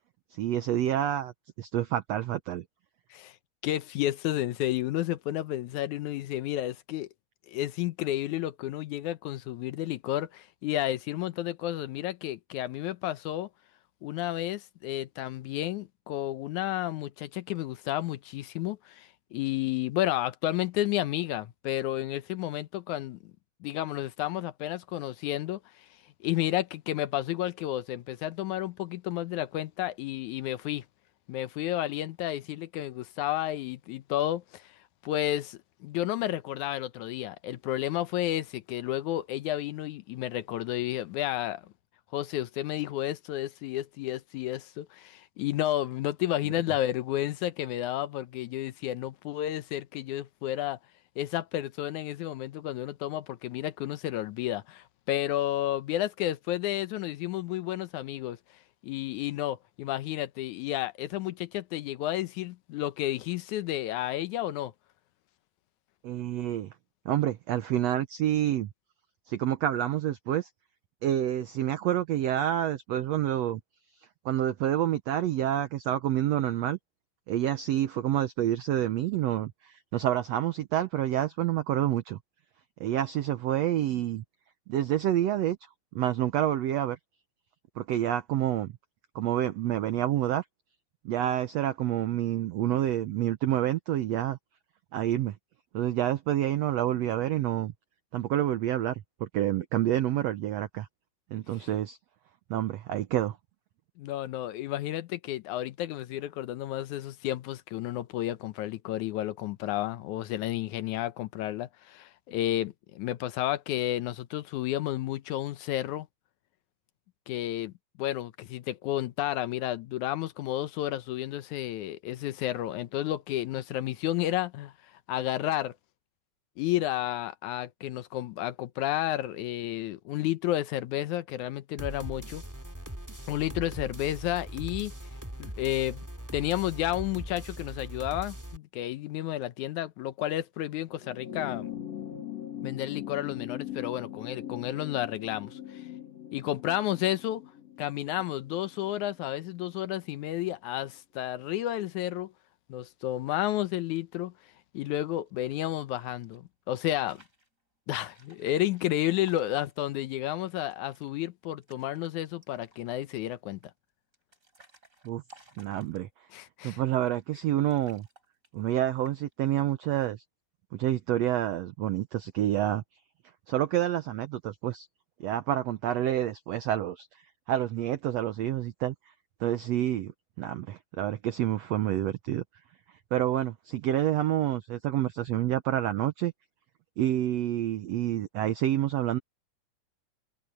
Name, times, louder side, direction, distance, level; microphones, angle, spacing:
voice 1, 0.4-2.6 66.0-66.7 67.0-68.7 69.3-70.5 71.0-73.6 74.2-76.8 77.3-82.2 82.8-84.2 84.7-85.6 85.9-87.0 87.8-88.7 89.1-90.4 91.0-94.4 94.9-95.4 95.7-97.7 98.1-100.9 101.3-102.0 102.5-103.4 165.0-165.2 165.6-166.1 166.6-168.1 168.5-170.2 170.7-172.8 173.5-174.9 175.2-177.1 177.5-178.9 179.4-180.1 180.4-182.4 183.1-186.3 187.0-189.2, right 12 dB, 75° right, 1.5 m, -28 dB
voice 2, 3.6-7.1 7.5-13.5 14.0-23.2 23.6-25.9 26.2-30.9 31.3-34.8 35.0-41.6 42.1-50.8 51.2-58.4 58.8-64.7 101.5-101.7 104.0-116.1 117.3-117.7 118.0-124.7 125.1-125.7 126.6-132.4 133.3-134.9 135.4-136.0 136.3-141.7 142.6-145.9 146.3-147.4 147.8-152.3 152.7-154.3 154.7-157.2 157.9-163.6 166.3-166.8, left 14 dB, 75° left, 2.0 m, -31 dB
sound 1, 131.8-138.6, right 1 dB, 5° right, 2.2 m, -41 dB
sound 2, 141.0-149.6 150.8-150.9, left 10 dB, 50° left, 2.8 m, -41 dB
sound 3, 155.0-156.4 156.8-157.5 158.0-159.9 160.3-160.4 160.6-161.1 161.4-162.1 162.4-162.9 163.6-166.3 167.0-167.4 167.7-168.8 169.0-169.4, right 1 dB, 20° right, 7.3 m, -59 dB
omnidirectional pair, 3.9 m